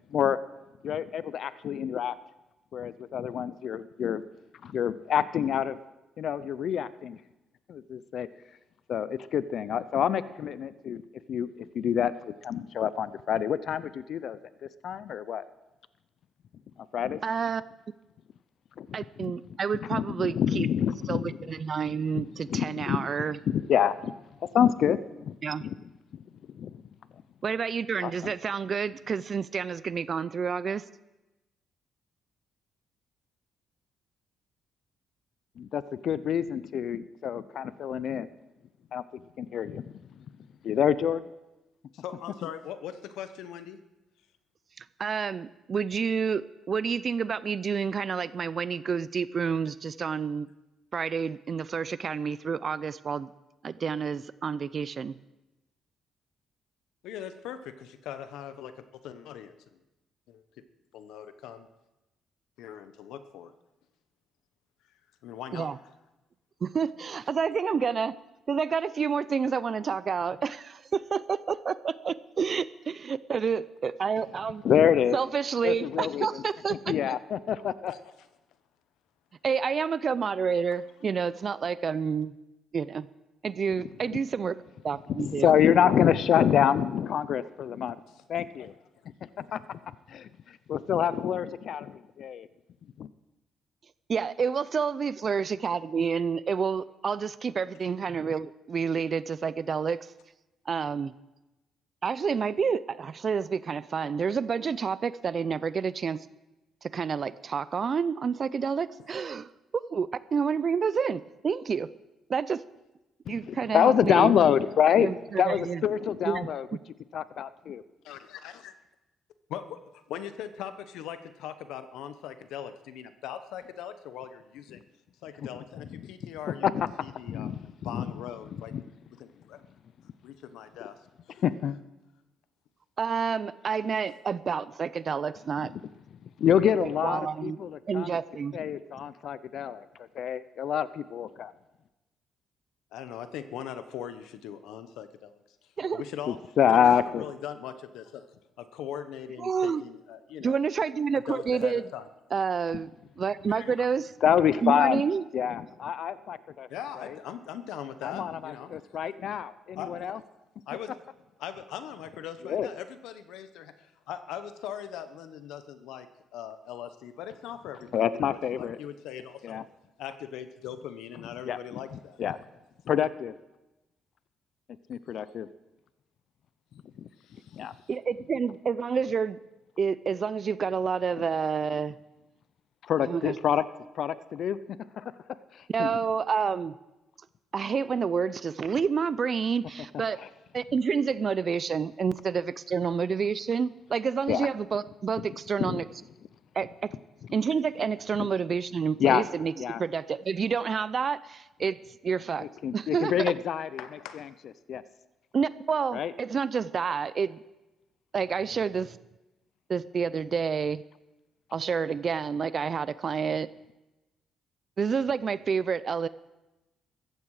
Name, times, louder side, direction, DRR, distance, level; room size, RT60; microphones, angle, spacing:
voice 1, 0.8-2.2 2.7-4.2 4.6-5.8 6.2-7.2 7.7-8.3 8.9-11.0 11.3-15.4 16.9-17.2 18.8-18.9 19.2-19.3 19.9-21.4 22.1-22.2 22.5-23.1 23.5-24.1 24.5-25.3 25.6-25.7 26.5-26.7 28.0-28.1 35.6-38.3 38.9-39.0 39.4-39.9 40.6-41.2 74.6-75.2 75.6-76.4 76.7-77.9 85.2-88.0 88.3-88.7 89.4-89.8 90.1-90.3 90.7-92.5 93.0-93.1 113.3-115.1 115.4-116.7 117.1-117.8 126.6-126.9 127.3-128.0 128.7-128.8 131.4-131.8 136.4-138.2 138.5-139.8 140.1-141.5 146.3-147.2 154.2-155.0 155.3-156.7 157.0-157.2 158.0-160.2 162.4-162.7 167.9-168.8 169.4-169.6 171.5-171.8 172.2-172.4 172.9-173.3 174.9-175.5 177.0-177.1 177.5-177.7 182.8-183.6 184.0-184.6 185.0-185.1 185.5-185.9 190.2-190.3 194.3-194.5 195.2-195.3 195.6-195.8 198.2-198.3 199.0-199.2 199.6-199.8 202.4-203.8 204.1-204.2 204.7-204.8 205.9-206.1, left 9 dB, 65° left, 16 dB, 0.5 m, -27 dB
voice 2, 17.2-17.6 18.9-20.7 21.1-23.4 25.4-25.7 27.4-30.8 44.8-50.5 50.9-53.3 53.6-55.2 65.5-65.8 66.6-68.1 68.5-74.6 75.1-76.9 79.4-82.3 82.7-83.1 83.4-84.6 84.8-85.5 94.1-100.1 100.7-101.1 102.0-106.2 106.8-109.5 109.9-111.9 112.3-112.6 113.3-114.3 115.0-115.8 116.2-116.8 133.0-135.7 136.8-137.6 137.9-138.6 145.8-146.0 149.4-149.8 150.4-151.8 152.3-152.9 153.2-154.1 154.6-155.2 177.9-179.4 179.8-182.0 183.0-183.3 185.7-186.8 187.5-190.2 190.5-195.8 196.6-197.0 197.3-199.5 199.8-201.8 202.0-202.5 202.7-203.3 205.3-207.4 208.1-209.0 209.7-210.8 211.5-213.5 214.8-216.1, right 6 dB, 45° right, 17 dB, 0.5 m, -29 dB
voice 3, 41.9-43.8 57.0-59.8 60.3-60.4 60.9-61.7 62.6-63.5 65.2-65.8 77.9-78.1 88.1-88.2 89.4-89.5 118.0-118.7 119.5-124.8 125.2-126.7 127.0-127.5 127.8-128.7 129.2-129.6 130.2-131.0 131.3-131.4 142.9-145.4 145.9-146.4 146.7-150.5 151.1-152.1 153.5-153.7 156.7-158.7 159.0-159.1 159.8-159.9 160.7-160.9 161.4-169.6 170.0-172.2 177.2-177.9 203.8-204.3, left 9 dB, 90° left, 11 dB, 1.0 m, -40 dB
15.0 x 14.5 x 4.9 m, 1.0 s
cardioid pair, 90°, 0 cm